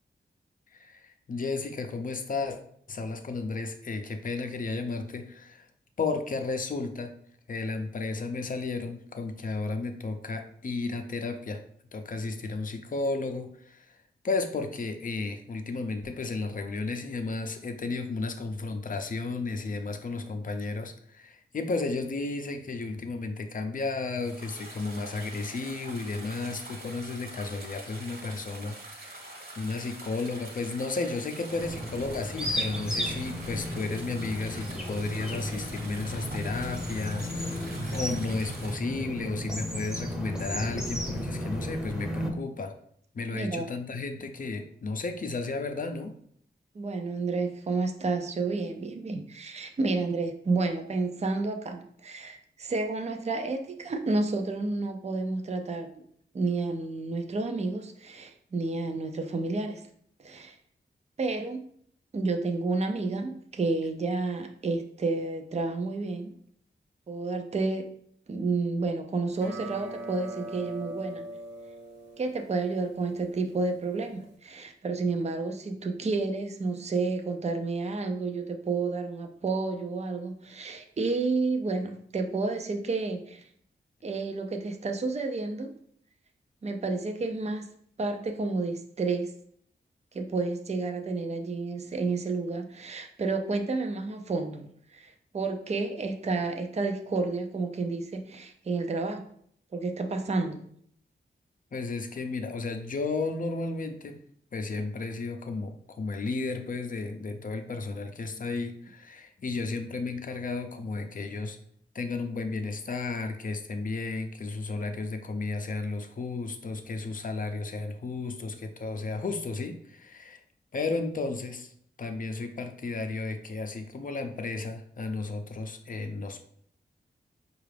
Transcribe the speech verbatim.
Jessica, ¿cómo estás? Hablas con Andrés. Eh, qué pena, quería llamarte porque resulta que de la empresa me salieron con que ahora me toca ir a terapia, me toca asistir a un psicólogo, pues porque eh, últimamente pues en las reuniones y demás he tenido como unas confrontaciones y demás con los compañeros y pues ellos dicen que yo últimamente he cambiado, que estoy como más agresivo y demás. ¿Tú conoces de casualidad pues una persona? Una psicóloga, pues no sé, yo sé que tú eres psicóloga, sí, pero no sé si pues tú eres mi amiga, si tú podrías asistirme en esas terapias, o no es posible, o si me puedes recomendar a alguien, porque es que no sé, pues me preocupa. Me lo ha dicho Hola, tanta gente que no sé, quizás sea verdad, ¿no? bueno Andrés, ¿cómo estás? Yo bien, bien, bien. Mira Andrés, bueno, pensando acá, según nuestra ética, nosotros no podemos tratar ni a nuestros amigos ni a nuestros familiares, pero yo tengo una amiga que ella este, trabaja muy bien. Puedo darte, mm, bueno, con los ojos cerrados te puedo decir que ella es muy buena, que te puede ayudar con este tipo de problemas. Pero sin embargo, si tú quieres, no sé, contarme algo, yo te puedo dar un apoyo o algo. Y bueno, te puedo decir que eh, lo que te está sucediendo me parece que es más parte como de estrés que puedes llegar a tener allí en ese, en ese lugar. Pero cuéntame más a fondo, ¿por qué esta, esta discordia, como quien dice, en el trabajo? ¿Por qué está pasando? Pues es que mira, o sea, yo normalmente pues siempre he sido como, como el líder pues de, de todo el personal que está ahí y yo siempre me he encargado como de que ellos tengan un buen bienestar, que estén bien, que sus horarios de comida sean los justos, que sus salarios sean justos, que todo sea justo, ¿sí? Pero entonces también soy partidario de que así como la empresa a nosotros eh, nos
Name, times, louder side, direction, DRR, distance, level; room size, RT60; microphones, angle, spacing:
voice 1, 0.7-2.6 2.9-5.7 6.0-7.1 7.5-11.6 11.9-14.0 14.2-29.2 29.6-42.7 43.1-46.1 101.7-104.2 104.5-111.6 111.9-120.4 120.7-121.7 122.0-126.4, left 3 dB, 45° left, 6 dB, 0.5 m, -33 dB
sound 1, 24.2-38.8, right 1 dB, 50° right, 1.3 m, -45 dB
sound 2, 31.5-42.3, equal, 5° right, 0.8 m, -34 dB
voice 2, 43.3-43.6 46.7-55.9 56.3-59.8 60.2-60.6 61.2-61.6 62.1-66.3 67.1-67.9 68.3-71.3 72.2-83.4 84.0-85.7 86.6-87.7 88.0-89.3 90.1-99.2 99.7-100.6, right 3 dB, 35° right, 5 dB, 0.5 m, -30 dB
sound 3, 69.3-74.4, right 1 dB, 65° right, 0.8 m, -42 dB
4.8 x 2.4 x 3.3 m, 0.64 s
wide cardioid pair, 75°, 19 cm